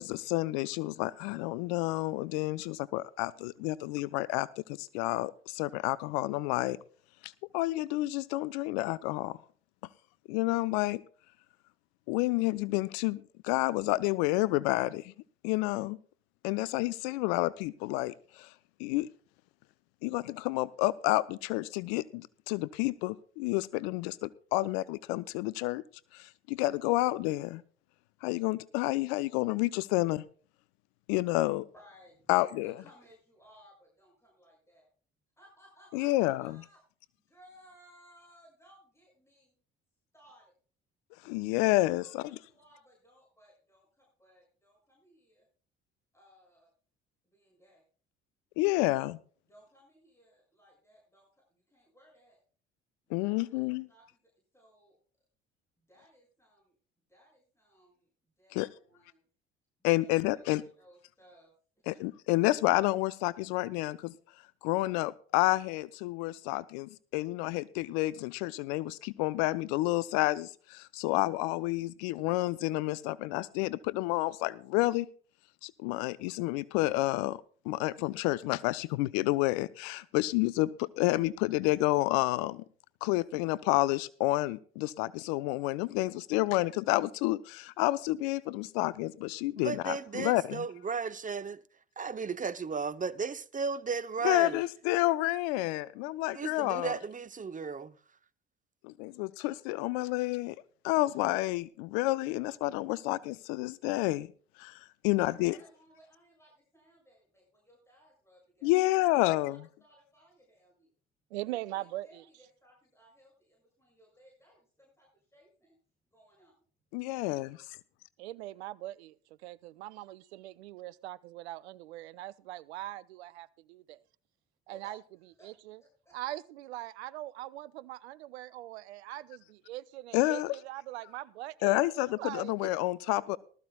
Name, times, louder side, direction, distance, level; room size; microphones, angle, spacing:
voice 1, 0.0-6.8 7.2-9.4 10.3-11.0 12.1-15.1 15.4-16.0 16.4-19.1 20.0-25.8 26.1-27.6 28.2-30.2 31.1-31.7 32.3-32.7 35.9-36.6 41.1-42.3 48.6-49.2 53.1-53.9 58.5-58.7 59.8-60.6 61.9-75.1 75.6-82.6 83.0-90.6 94.2-97.0 98.8-100.6 100.8-104.3 104.6-105.6 108.6-109.6 116.9-117.8 130.1-130.6 131.6-133.4, left 19 dB, 75° left, 0.5 m, -30 dB
voice 2, 31.7-32.3 32.6-34.9 35.4-36.8 37.3-39.6 40.1-40.5 42.0-45.5 46.1-46.7 47.2-47.8 49.5-52.4 53.1-53.6 53.9-55.0 55.9-56.7 57.1-58.1 58.4-59.3 59.8-61.5 105.2-109.2 109.5-110.9 111.5-115.7 116.1-116.5 124.7-125.0 125.4-125.5 126.1-126.2, equal, 10° left, 6.9 m, -61 dB
voice 3, 89.6-91.6 92.0-94.6 96.3-97.9, right 5 dB, 25° right, 0.8 m, -35 dB
voice 4, 111.3-112.2 118.2-119.2 119.4-124.0 124.7-125.0 125.4-125.8 126.1-131.8 132.2-132.5, right 16 dB, 85° right, 0.6 m, -41 dB
19.0 x 14.0 x 2.3 m
hypercardioid pair, 60°, 32 cm